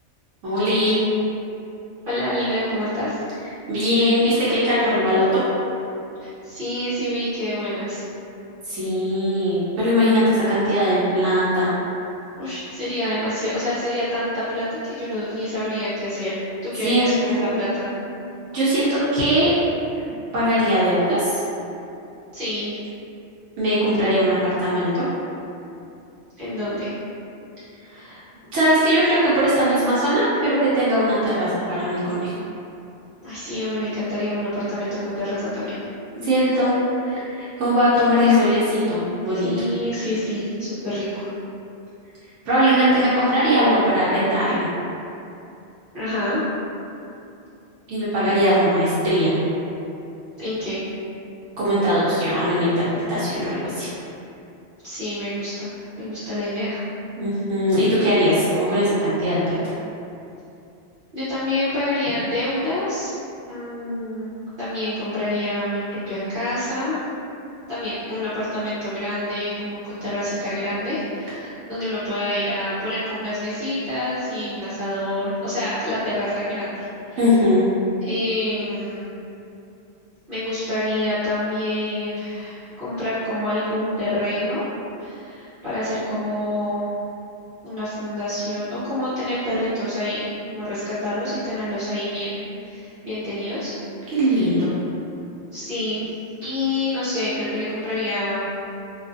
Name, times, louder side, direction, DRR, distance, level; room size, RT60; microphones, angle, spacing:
voice 1, 0.4-1.0 3.7-5.3 8.7-11.7 16.8-17.5 18.5-19.5 20.3-21.3 23.6-25.0 27.9-28.2 28.5-32.3 36.2-36.8 37.0-39.5 42.4-44.7 47.9-49.3 51.6-53.9 57.2-59.6 77.2-77.6 94.1-94.7, equal, 85° right, -10 dB, 1.0 m, -20 dB
voice 2, 2.0-3.2 6.2-8.0 12.4-17.9 22.3-22.8 26.4-26.9 33.2-35.8 39.3-41.3 45.9-46.4 50.4-50.8 54.8-56.8 61.1-63.1 63.5-64.3 64.6-67.0 67.7-77.2 78.0-79.1 80.3-84.7 85.0-86.9 87.6-93.7 94.1-94.5 95.5-96.0 96.4-98.5, left 1 dB, 50° right, -14 dB, 0.9 m, -27 dB
2.5 x 2.4 x 2.4 m, 2.7 s
omnidirectional pair, 1.2 m